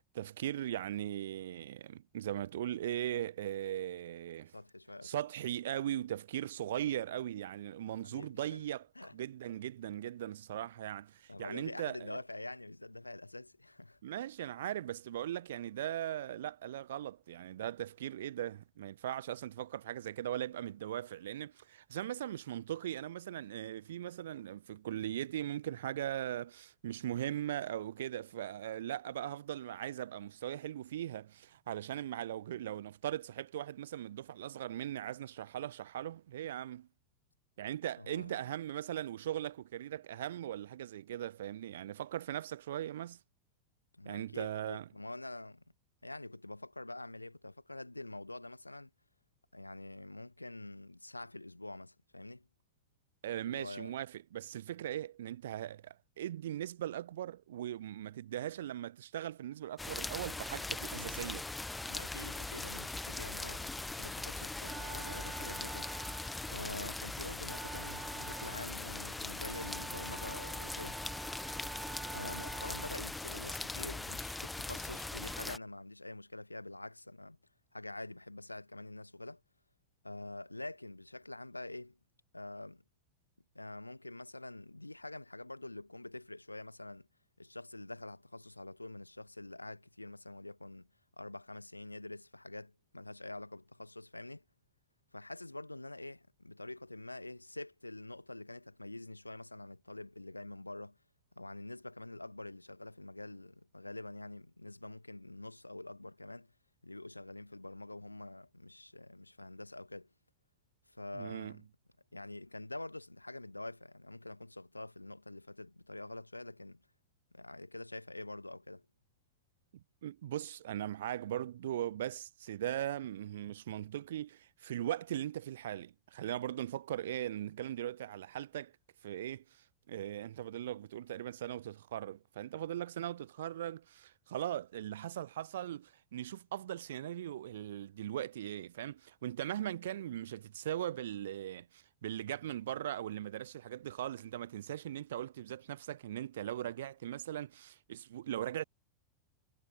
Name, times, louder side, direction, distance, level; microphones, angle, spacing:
voice 1, 0.1-4.5 5.0-8.9 9.1-12.2 14.0-36.9 37.6-43.2 44.1-44.8 53.2-61.5 111.1-111.6 119.7-128.7 129.0-148.6, right 12 dB, 60° right, 0.5 m, -39 dB
voice 2, 4.5-5.2 5.9-6.0 8.0-8.6 8.9-9.1 11.3-14.0 38.0-38.4 43.9-45.6 46.0-48.9 49.5-52.5 53.4-54.0 60.9-61.4 61.9-65.9 66.5-71.0 72.1-77.4 77.7-79.4 80.0-82.0 82.3-82.8 83.5-87.1 87.4-90.9 91.2-94.4 95.1-101.0 101.4-106.5 106.8-110.1 110.9-111.7 112.1-116.8 117.3-118.9, left 2 dB, 85° left, 1.3 m, -46 dB
sound 1, 59.8-75.6, left 2 dB, 10° left, 0.3 m, -41 dB
Wind instrument woodwind instrument, 64.1-73.2, right 8 dB, 25° right, 2.1 m, -49 dB
figure-of-eight pair, 90°, 0 cm